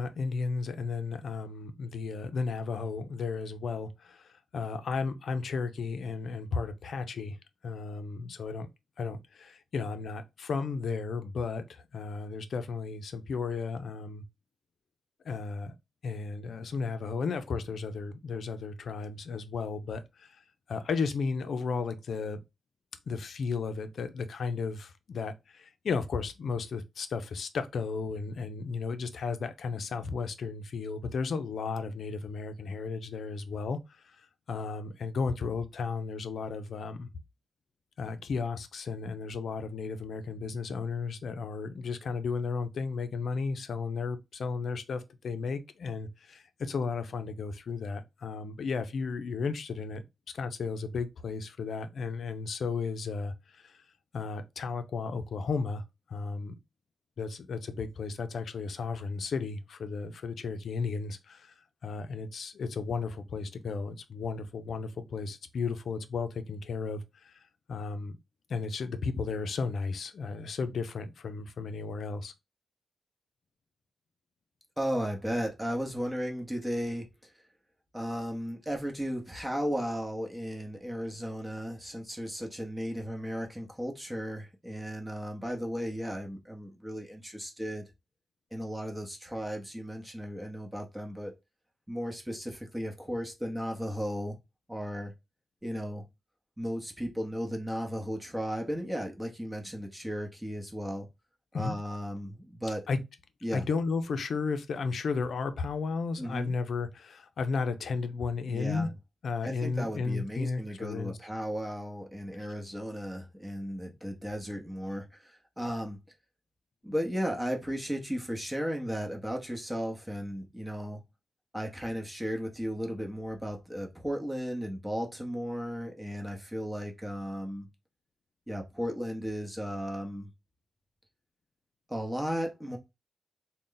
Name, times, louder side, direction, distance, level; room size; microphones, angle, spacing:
voice 1, 0.0-7.4 7.6-8.7 9.0-14.2 15.2-15.8 16.0-20.4 20.7-22.4 23.1-34.2 34.5-37.1 38.0-50.0 50.3-53.8 54.1-55.8 56.1-56.6 57.2-61.5 61.8-67.4 67.7-68.2 68.5-72.3 101.5-101.8 102.9-103.0 103.5-108.9 109.2-111.2 112.4-112.5, left 4 dB, 60° left, 0.5 m, -34 dB
voice 2, 74.8-77.3 77.9-87.8 88.5-91.3 91.9-94.4 94.7-95.1 95.6-96.1 96.6-101.1 101.5-102.9 103.4-103.6 106.2-106.5 108.5-108.9 109.4-116.0 116.8-121.0 121.5-127.7 128.5-130.3 131.9-132.8, equal, 10° right, 0.9 m, -35 dB
3.8 x 2.1 x 3.8 m
wide cardioid pair, 125°, 0 cm